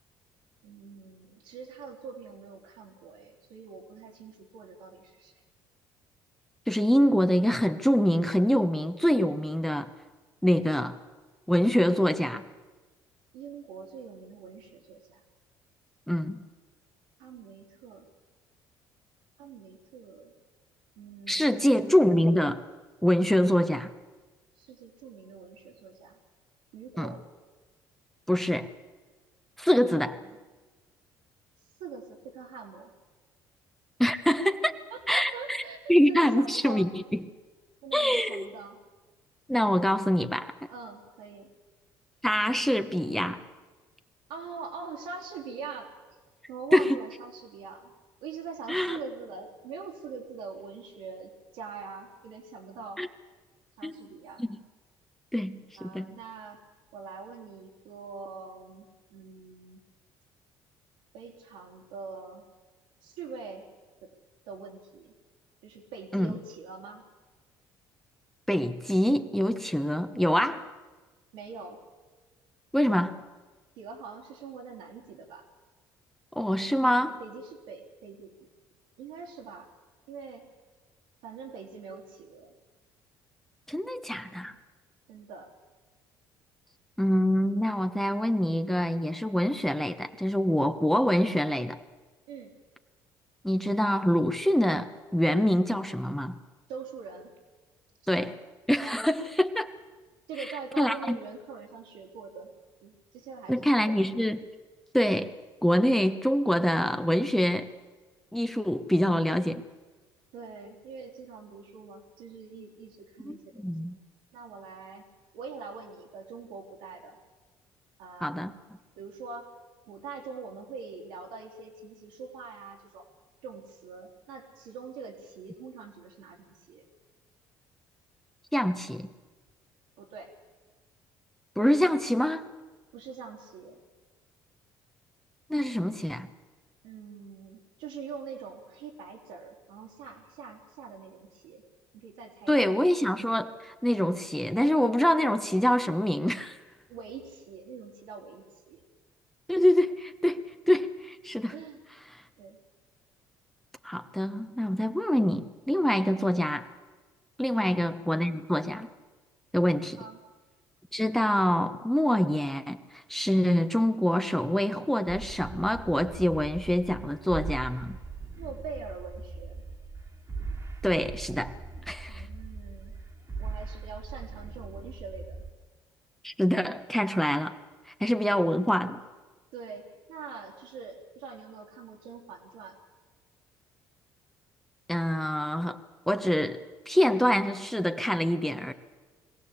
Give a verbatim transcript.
嗯，其实他的作品我没有看过诶，所以我不太清楚作者到底是谁。就是英国的一个很著名、很有名、最有名的那个文学作家。英国最有名的文学作家。嗯。哈姆雷特。哈姆雷特。嗯。世界著名的文学作家。世界著名的文学作家。雨果。嗯。不是，四个字的。四个字，贝克汉姆。贝克汉姆是谜语。那我告诉你吧。嗯，可以。莎士比亚。哦哦，莎士比亚，我忘了莎士比亚。我一直在想四个字的，没有四个字的文学家呀，有点想不到莎士比亚。对，是的。那我来问你一个，嗯，非常的趣味的的问题，就是北极有企鹅吗？北极有企鹅？有啊。没有。为什么？企鹅好像是生活在南极的吧？哦，是吗？北极是北北极，应该是吧？因为反正北极没有企鹅。真的假的？真的。嗯，那我再问你一个，也是文学类的，这是我国文学类的。嗯。你知道鲁迅的原名叫什么吗？周树人。对。这个在高中语文课本上学过的。那看来你是对国内中国的文学艺术比较了解。对，因为经常读书嘛，就是一一直看那些东西。嗯、那我来，我也来问你一个中国古代的。呃、好的。比如说，古代中我们会聊到一些琴棋书画呀这种这种词，那其中这个棋通常指的是哪种棋？象棋。不对。不是象棋吗？不是象棋。那是什么棋啊？嗯，就是用那种黑白子儿，然后下下下的那种棋。你可以再猜。对，我也想说那种棋，但是我不知道那种棋叫什么名。围棋，那种棋叫围棋。对对对对对，是的。对。好的，那我再问问你另外一个作家，另外一个国内的作家的问题。知道莫言是中国首位获得什么国际文学奖的作家吗？诺贝尔文学。对，是的。嗯，我还是比较擅长这种文学类的。是的，看出来了，还是比较文化的。对，那就是不知道你有没有看过《甄嬛传》？嗯、呃，我只片段式的看了一点而已。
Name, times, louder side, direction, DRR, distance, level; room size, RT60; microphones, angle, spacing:
voice 1, 0.6-5.4 13.3-15.2 17.2-18.1 19.4-20.3 21.0-21.8 24.6-26.2 26.7-27.2 29.7-30.4 31.8-32.9 34.9-36.9 37.8-38.8 40.7-41.5 44.3-45.9 46.5-47.9 48.2-53.0 53.8-54.5 55.8-56.6 56.9-59.8 61.1-62.5 63.0-63.7 64.0-64.1 64.5-65.1 65.6-67.0 71.3-71.8 73.8-75.5 76.7-78.3 79.0-79.7 80.1-80.5 81.2-82.5 85.1-85.5 92.3-92.5 96.7-97.3 100.3-102.5 102.8-104.0 110.3-113.7 114.3-115.1 115.3-117.2 118.0-118.6 119.0-119.5 119.9-123.1 123.4-126.8 130.0-130.3 132.9-133.8 136.8-141.6 141.9-142.7 146.9-148.8 151.5-151.8 152.4-152.6 156.1-156.3 157.5-157.7 160.0-160.3 168.4-169.6 172.1-172.9 173.4-175.4 178.2-178.6 179.5-182.8, right 5 dB, 80° right, -1 dB, 3.9 m, -43 dB
voice 2, 6.7-9.9 10.4-11.0 11.5-12.5 16.1-16.4 21.3-22.6 23.0-23.9 27.0-27.1 28.3-28.7 29.6-30.2 34.0-34.7 35.1-35.6 35.9-37.2 37.9-38.5 39.5-40.5 42.2-43.4 46.7-47.0 48.7-49.0 53.0-53.1 53.8-54.0 54.4-54.5 55.3-56.1 66.1-66.3 68.5-70.7 72.7-73.2 76.3-77.2 83.7-84.5 87.0-91.8 93.4-96.4 98.1-98.4 98.7-99.7 100.8-101.2 103.5-104.4 104.9-105.3 105.6-107.7 108.3-109.7 113.2-114.0 118.2-118.5 128.5-129.1 131.6-132.5 135.5-136.3 142.5-146.6 149.5-151.6 153.8-156.7 157.4-158.9 159.5-160.0 160.9-168.0 170.8-171.5 171.9-172.3 176.2-177.6 178.0-179.0 184.9-185.8 186.1-188.7, equal, 5° left, 8 dB, 1.2 m, -25 dB
sound 1, 165.1-175.5, right 4 dB, 35° right, 2.2 m, -40 dB
22.5 x 16.5 x 8.4 m, 1.3 s
supercardioid pair, 70°, 9 cm